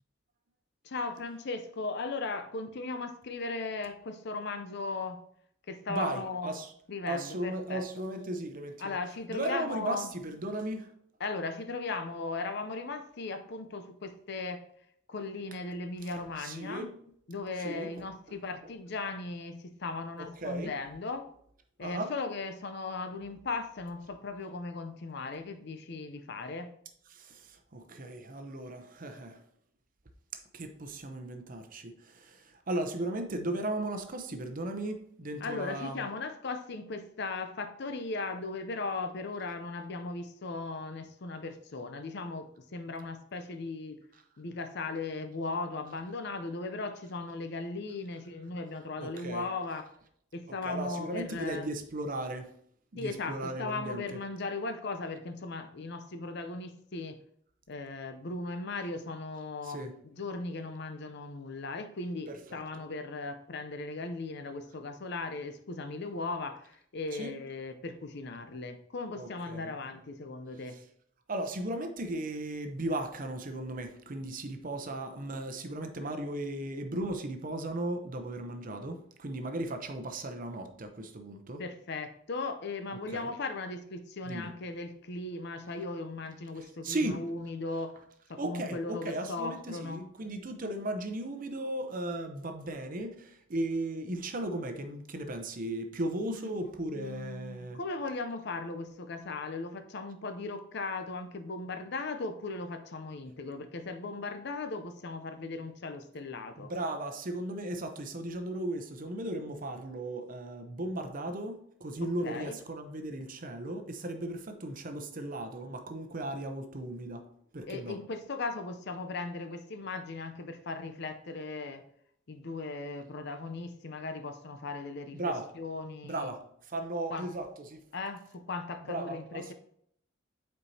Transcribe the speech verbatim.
Ciao Francesco, allora continuiamo a scrivere questo romanzo che Vai, stavamo ass- scrivendo, assolut- perfetto. assolutamente sì, Clementina. Allora, ci Dove eravamo rimasti, troviamo, perdonami? allora, ci troviamo, eravamo rimasti appunto su queste colline dell'Emilia-Romagna, Sì, dove i sì, nostri partigiani si stavano ok. nascondendo, eh, solo Ah. che sono ad un impasse e non so proprio come continuare. Che dici di fare? Ok, allora, che possiamo inventarci? Allora, sicuramente dove eravamo nascosti, perdonami, dentro Allora, ci la... siamo nascosti in questa fattoria dove però per ora non abbiamo visto nessuna persona. Diciamo, sembra una specie di, di casale vuoto, abbandonato, dove però ci sono le galline, ci- noi abbiamo trovato le Ok, uova e ok, allora stavamo per... sicuramente direi di esplorare, di Sì, esatto, esplorare stavamo per l'ambiente. mangiare qualcosa perché insomma i nostri protagonisti, eh, Bruno e Mario, Sì, sono giorni che non mangiano nulla e quindi stavano perfetto. per eh, prendere le galline da questo casolare, scusami, le uova, Sì, eh, per cucinarle. Come possiamo ok. andare avanti secondo te? Allora, sicuramente che bivaccano, secondo me, quindi si riposa, mm, sicuramente Mario e, e Bruno si riposano dopo aver mangiato, quindi magari facciamo passare la notte a questo punto. Perfetto, eh, ma Ok, vogliamo fare una descrizione dimmi. anche del clima? Cioè io immagino questo clima Sì, umido, cioè comunque ok, loro ok, che assolutamente sì. soffrono. Quindi tu te lo immagini umido, eh, va bene. E il cielo com'è? Che, che ne pensi? Piovoso Mm, oppure... come vogliamo farlo questo casale? Lo facciamo un po' diroccato, anche bombardato, oppure lo facciamo integro? Perché se è bombardato possiamo far vedere un cielo stellato. Brava, secondo me, esatto, ti stavo dicendo proprio questo. Secondo me dovremmo farlo eh, bombardato, così Ok? loro riescono a vedere il cielo e sarebbe perfetto un cielo stellato, ma comunque aria molto umida. Perché E in no? questo caso possiamo prendere queste immagini anche per far riflettere i due protagonisti, magari possono fare delle Brava, riflessioni brava, fanno, qua- esatto, sì. eh, su quanto accaduto in Brava, precedenza.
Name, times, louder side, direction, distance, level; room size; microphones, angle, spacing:
voice 1, 0.8-5.2 5.7-6.5 6.9-7.8 8.8-10.1 11.2-14.6 15.1-16.9 17.3-21.3 21.8-26.7 35.4-44.0 44.4-49.9 50.3-51.7 53.0-57.2 57.7-59.8 60.2-70.8 81.6-88.0 88.3-90.0 96.5-96.6 96.9-106.7 112.0-112.6 117.7-121.8 122.3-126.3 127.1-127.3 127.9-129.5, left 3 dB, 55° left, 0.6 m, -37 dB
voice 2, 5.9-6.7 7.1-9.0 9.3-10.9 16.2-17.0 17.6-18.1 20.2-20.7 21.8-22.1 27.1-29.4 30.5-36.1 49.0-49.5 50.5-52.5 52.9-54.2 59.6-59.9 62.3-62.9 67.1-67.4 69.2-70.0 70.7-70.8 71.3-81.6 82.9-83.3 84.2-84.5 86.6-87.2 88.4-97.8 106.6-117.3 117.5-118.0 125.1-125.5 126.0-127.8 128.8-129.5, right 1 dB, 40° right, 0.7 m, -36 dB
8.3 x 4.5 x 2.8 m
head